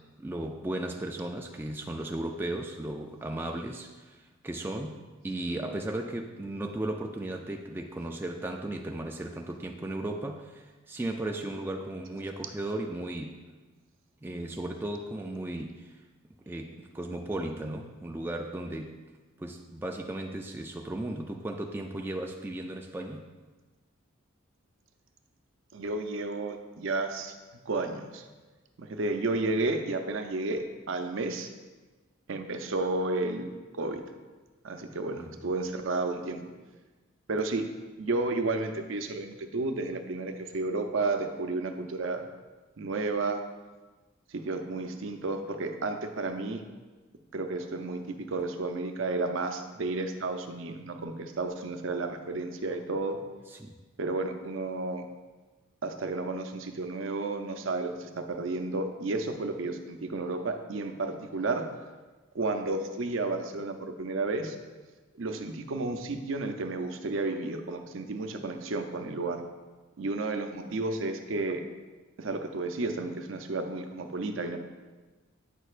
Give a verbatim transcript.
lo buenas personas que son los europeos, lo amables que son. Y a pesar de que no tuve la oportunidad de, de conocer tanto ni permanecer tanto tiempo en Europa, sí me pareció un lugar como muy acogedor y muy, eh, sobre todo como muy eh, cosmopolita, ¿no? Un lugar donde pues básicamente es, es otro mundo. ¿Tú cuánto tiempo llevas viviendo en España? Yo llevo ya cinco años. Imagínate que yo llegué y apenas llegué al mes empezó el COVID. Así que bueno, estuve encerrado un tiempo. Pero sí, yo igualmente pienso lo mismo que tú. Desde la primera vez que fui a Europa descubrí una cultura nueva, sitios muy distintos, porque antes para mí, creo que esto es muy típico de Sudamérica, era más de ir a Estados Unidos, ¿no? Como que Estados Unidos era la referencia de todo. Sí. Pero bueno, uno hasta que no conoce un sitio nuevo, no sabe lo que se está perdiendo. Y eso fue lo que yo sentí con Europa. Y en particular, cuando fui a Barcelona por primera vez, lo sentí como un sitio en el que me gustaría vivir, como que sentí mucha conexión con el lugar. Y uno de los motivos es que, es algo que tú decías también, que es una ciudad muy cosmopolita, ¿no?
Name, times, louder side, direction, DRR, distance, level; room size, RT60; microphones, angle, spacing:
voice 1, 0.2-13.4 14.2-16.0 16.5-19.0 19.4-23.3 35.2-35.3 53.6-53.8, right 1 dB, 10° right, 2 dB, 0.3 m, -36 dB
voice 2, 25.7-27.3 27.7-28.2 28.8-31.5 32.3-34.0 34.6-36.4 37.3-37.7 38.0-42.3 42.8-43.4 44.3-46.6 47.3-53.2 54.0-55.1 55.8-61.6 62.3-64.6 65.2-69.4 70.0-71.6 72.2-74.6, right 3 dB, 65° right, 6 dB, 0.6 m, -32 dB
9.1 x 6.4 x 2.4 m, 1.3 s
head